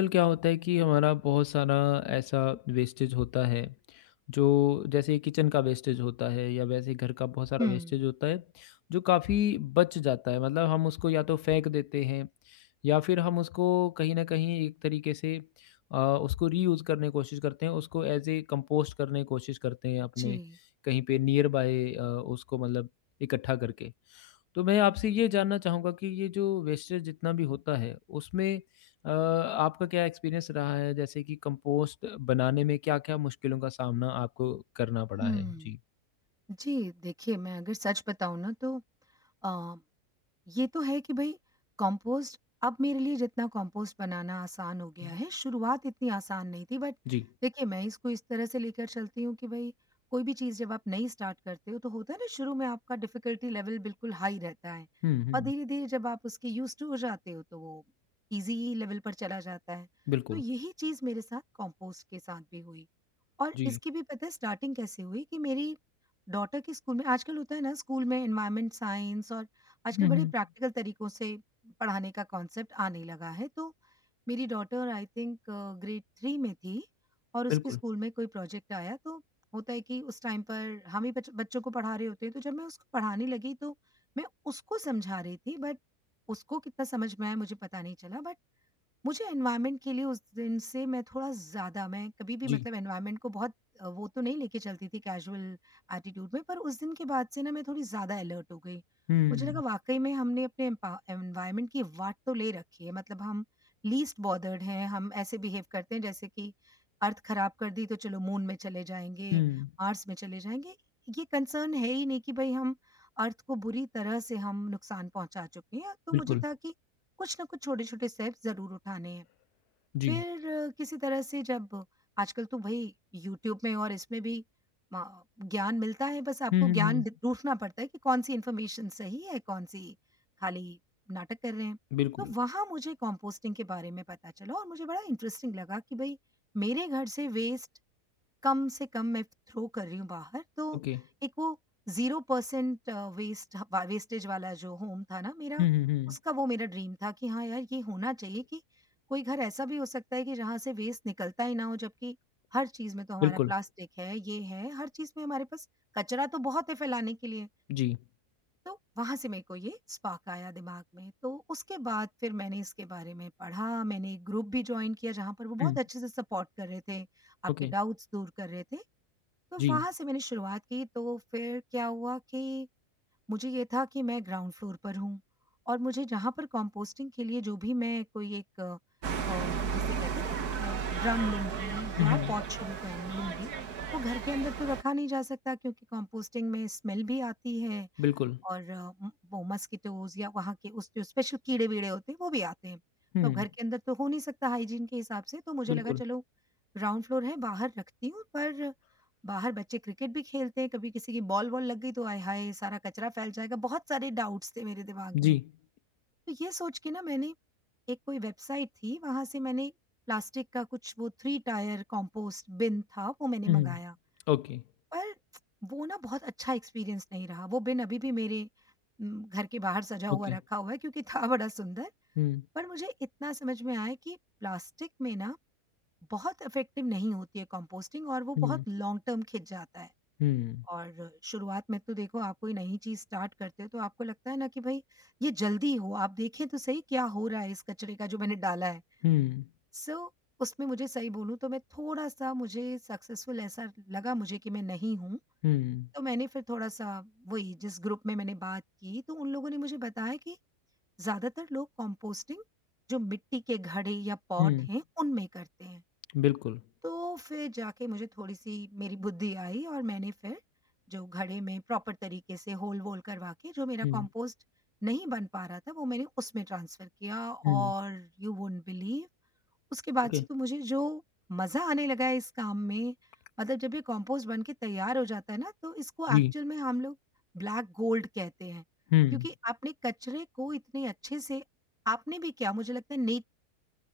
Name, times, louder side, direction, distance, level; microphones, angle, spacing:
voice 1, 0.0-3.7 4.3-12.3 12.8-15.5 15.9-20.4 20.9-22.9 23.2-24.3 24.5-28.6 29.0-35.8 45.0-45.1 47.1-47.2 55.0-55.5 60.1-60.4 63.6-63.7 69.9-70.3 77.5-77.8 92.4-92.6 99.1-99.6 109.3-109.7 116.1-116.4 119.9-120.2 126.5-127.0 131.9-132.3 140.8-141.0 145.6-146.2 153.2-153.5 157.7-158.0 165.6-165.8 167.6-167.7 169.6-169.8 182.0-182.3 188.0-188.4 193.1-193.4 195.7-196.0 205.1-205.5 213.5-213.8 214.3-214.6 220.1-220.4 222.2-222.4 228.4-228.6 230.2-230.6 239.0-239.4 245.4-245.9 254.4-254.7 256.1-256.6 263.8-264.1 267.4-267.7 270.1-270.2 276.1-276.3 278.9-279.3, left 15 dB, 90° left, 1.1 m, -28 dB
voice 2, 7.6-8.0 20.2-20.6 35.2-35.7 36.5-38.8 39.4-39.8 40.5-41.4 41.8-42.4 42.6-46.9 47.4-49.7 50.1-54.9 55.3-57.8 58.3-59.9 60.3-62.9 63.4-65.8 66.3-73.7 74.3-76.9 77.3-79.2 79.5-83.7 84.2-85.8 86.3-88.3 89.0-98.8 99.3-103.4 103.8-106.8 107.0-109.4 109.8-110.8 111.1-116.7 117.2-119.2 120.1-121.9 122.2-124.4 124.9-130.0 130.4-130.8 131.1-131.8 132.2-136.2 136.5-137.7 138.4-140.8 141.2-141.6 141.9-145.7 146.1-148.6 149.1-152.2 152.5-155.6 155.9-157.5 158.7-168.8 169.5-172.7 173.3-175.2 175.7-178.8 179.3-183.5 183.9-188.0 188.4-192.8 193.2-196.2 196.7-198.7 199.2-205.4 206.3-207.3 207.9-209.7 210.1-213.9 214.9-215.1 215.6-218.5 219.0-221.9 222.6-225.4 226.1-229.9 230.7-238.8 239.7-240.1 240.4-245.2 245.9-250.4 251.0-252.4 252.9-255.8 256.8-260.4 260.9-264.3 264.8-269.1 269.7-271.0 271.3-272.9 273.4-277.0 277.3-278.6 279.1-281.4 281.9-283.2, equal, ahead, 1.9 m, -35 dB
sound 1, 179.0-184.8, right 6 dB, 85° right, 1.8 m, -34 dB
omnidirectional pair, 1.6 m